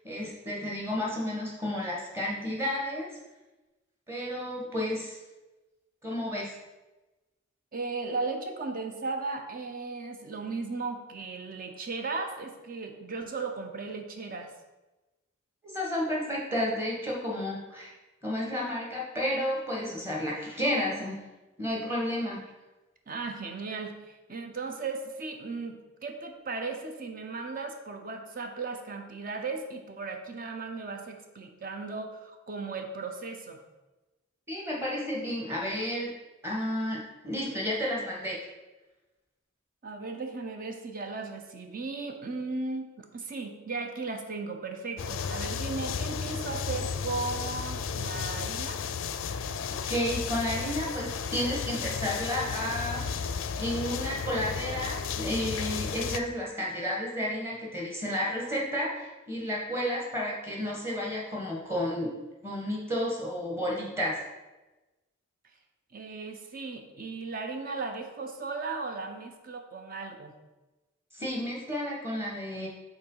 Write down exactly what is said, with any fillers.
Este, te digo más o menos como las cantidades, pero pues, ¿cómo ves? Eh, la leche condensada es lo mismo que lecheras, es que yo solo compré lecheras. Estas son perfectas, de hecho, como, como es la marca, pero puedes usar la que quieras, ¿eh? No hay problema. Ah, genial. Entonces, sí, mm, ¿qué te parece si me mandas por WhatsApp las cantidades y por aquí nada más me vas explicando como el proceso? Sí, me parece bien. A ver, ah, listo, ya te las mandé. A ver, déjame ver si ya las recibí. Mm, sí, ya aquí las tengo, perfecto. A ver, dime, ¿qué empiezo a hacer con la harina? Que con la harina, pues tienes que empezarla a, en una coladera, eh, echas las cantidades de harina que te dice la receta y la cuelas para que no se vaya como con gomitos o bolitas. Eh, sí, ¿y la harina la dejo sola o la mezclo con algo? Sí, mézclala con la de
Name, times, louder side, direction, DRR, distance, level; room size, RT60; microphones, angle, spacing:
voice 1, 0.0-3.1 4.1-5.2 6.0-6.6 15.6-17.9 18.2-21.2 21.6-22.4 34.5-36.1 36.4-38.4 49.9-62.1 62.4-64.2 71.1-72.7, equal, 10° right, -3 dB, 1.5 m, -32 dB
voice 2, 7.7-14.5 23.1-33.6 39.8-48.9 65.9-70.3, right 4 dB, 45° right, 5 dB, 0.8 m, -36 dB
sound 1, 45.0-56.2, left 6 dB, 75° left, 0.4 m, -33 dB
5.4 x 3.9 x 5.5 m, 1.1 s
head